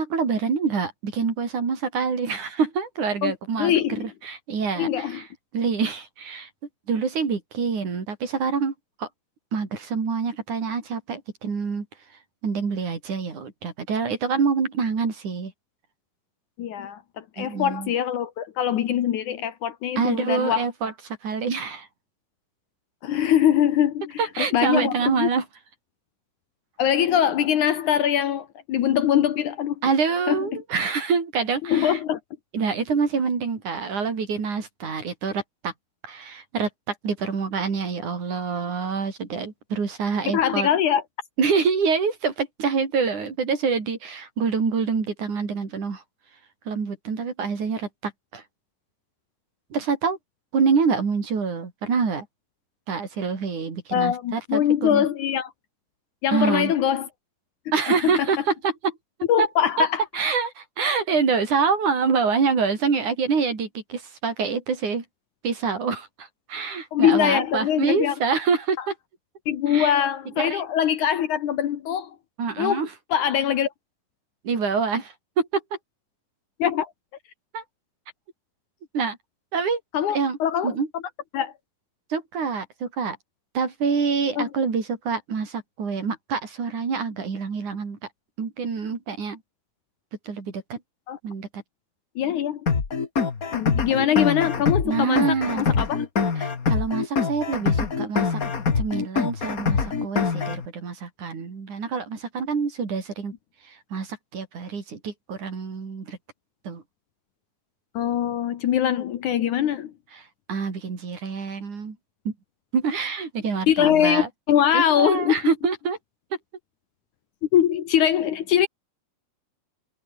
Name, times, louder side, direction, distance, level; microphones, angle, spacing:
voice 1, 0.0-5.3 5.5-6.5 6.9-8.7 9.0-9.1 9.5-11.9 12.4-15.5 17.4-17.9 20.0-21.9 24.2-25.5 29.8-32.0 32.5-35.7 36.0-40.7 41.4-46.0 46.7-48.4 49.7-50.2 50.5-52.3 52.9-55.0 56.3-56.7 57.7-59.0 59.4-59.5 59.8-59.9 60.1-65.0 65.4-68.9 69.7-69.9 70.4-70.6 72.4-72.9 74.4-75.6 77.5-77.6 78.9-79.2 79.5-79.8 80.1-80.4 80.6-80.9 82.1-83.2 83.5-88.0 88.4-89.4 90.3-90.8 91.2-91.6 94.9-95.8 96.4-98.4 98.7-103.3 103.7-106.2 106.7-106.8 110.5-112.0 112.3-112.4 112.7-114.3 114.7-116.0, right 5 dB, 55° right, 5.4 m, -26 dB
voice 2, 3.6-4.1 4.8-5.2 16.6-20.7 23.0-25.3 26.8-29.8 30.3-30.4 31.6-32.2 40.3-41.0 53.9-55.5 56.2-57.1 58.1-58.3 59.3-60.0 66.9-68.2 69.5-72.1 72.6-72.8 73.1-73.7 76.6-76.9 79.9-81.0 81.3-81.5 84.4-84.5 91.1-91.2 92.2-92.7 93.5-96.1 107.9-109.9 113.7-115.4 117.5-118.7, left 10 dB, 65° left, 2.5 m, -22 dB
sound 1, 92.7-100.7, left 5 dB, 35° left, 1.7 m, -24 dB
omnidirectional pair, 4.2 m